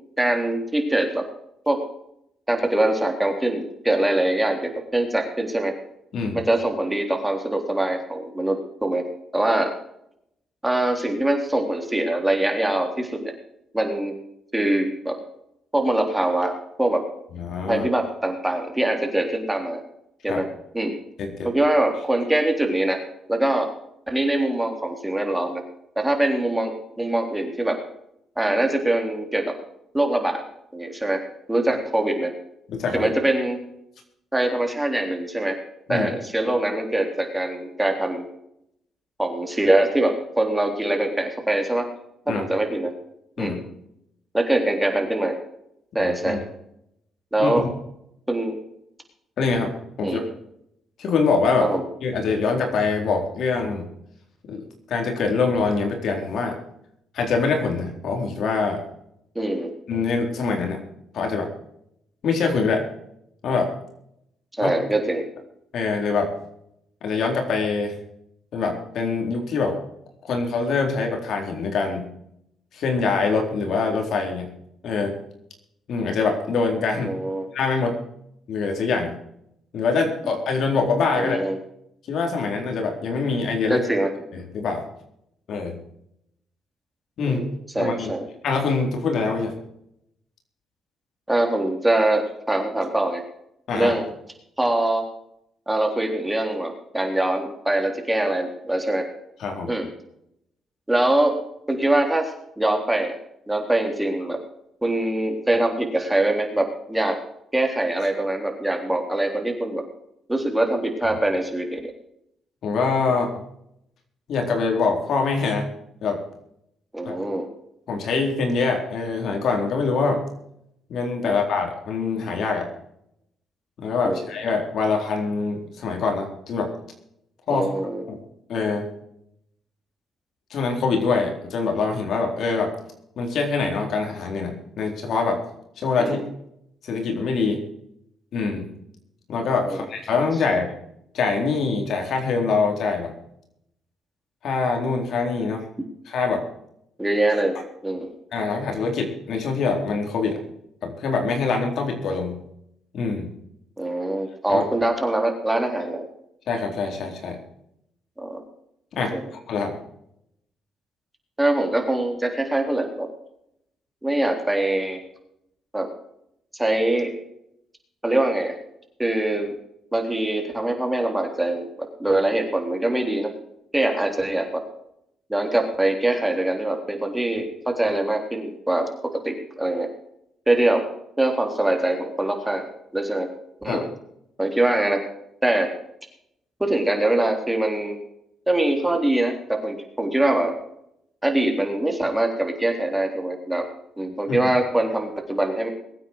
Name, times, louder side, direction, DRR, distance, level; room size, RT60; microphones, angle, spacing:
voice 1, 0.2-1.3 1.7-1.8 2.5-5.7 6.3-9.0 9.3-9.7 10.6-13.3 13.7-14.1 14.5-15.2 15.7-16.5 16.8-17.0 17.7-19.8 20.2-20.5 20.7-21.0 21.4-23.0 23.3-23.7 24.1-25.6 26.0-27.8 28.4-29.6 29.9-30.4 30.7-31.2 31.5-32.3 32.9-33.6 34.3-35.6 35.9-38.3 39.2-41.9 42.3-42.9 43.4-43.6 44.3-45.4 45.9-46.4 47.3-47.7 48.3-48.6 50.0-50.2 51.6-51.8 59.4-59.7 64.5-65.3 77.0-77.5 81.1-81.6 83.7-84.1 87.3-87.5 87.8-88.2 91.3-93.2 93.7-94.1 94.6-95.0 95.7-99.1 99.7-99.9 100.9-101.4 101.7-103.2 103.5-104.4 104.8-107.2 107.5-109.8 110.3-111.9 113.1-113.2 116.9-117.5 121.2-121.3 124.0-124.2 127.5-128.0 136.0-136.2 139.7-139.8 140.5-140.6 147.0-147.6 147.8-148.1 153.8-156.1 158.2-158.4 159.1-159.2 161.4-163.1 164.0-165.0 165.7-165.9 166.5-167.1 168.0-168.6 169.0-169.6 169.9-173.3 173.7-174.6 175.3-178.9 179.2-179.9 180.5-180.8 181.2-182.7 182.9-183.3 183.6-183.8 184.4-185.0 185.4-185.7 186.6-188.0 188.5-190.6 191.2-193.7 194.0-195.7, right 1 dB, 10° right, 3 dB, 3.6 m, -23 dB
voice 2, 17.3-17.9 20.3-20.4 21.2-21.5 32.7-33.1 35.9-36.1 42.3-42.4 43.4-43.6 46.0-46.4 47.4-47.7 49.4-49.7 50.0-50.2 51.0-51.7 52.0-53.9 54.5-54.6 54.9-56.6 57.1-58.8 59.9-60.8 61.1-61.5 62.2-62.9 63.4-63.7 64.6-64.7 65.7-66.3 67.0-68.0 68.5-69.8 70.2-72.1 72.7-74.5 74.8-75.2 75.9-77.2 77.5-78.0 78.5-79.2 79.7-81.4 82.1-83.8 84.5-84.8 85.5-85.8 87.2-87.4 87.8-88.1 88.4-89.5 93.7-94.0 99.4-99.7 112.6-113.4 114.3-115.7 116.0-116.2 117.0-117.2 117.9-120.2 120.9-122.7 123.8-126.7 127.5-127.7 128.1-128.2 128.5-128.9 130.5-132.7 133.2-135.4 135.8-136.2 136.8-137.6 138.3-138.7 139.3-140.7 141.1-143.1 144.4-145.7 146.1-146.5 148.3-150.4 150.8-152.4 152.9-153.3 154.5-154.6 156.5-157.4 158.9-159.8 183.7-183.8 194.3-194.4, left 4 dB, 70° left, 2 dB, 4.1 m, -24 dB
22.5 x 8.9 x 4.7 m, 0.76 s
cardioid pair, 90°, 0 cm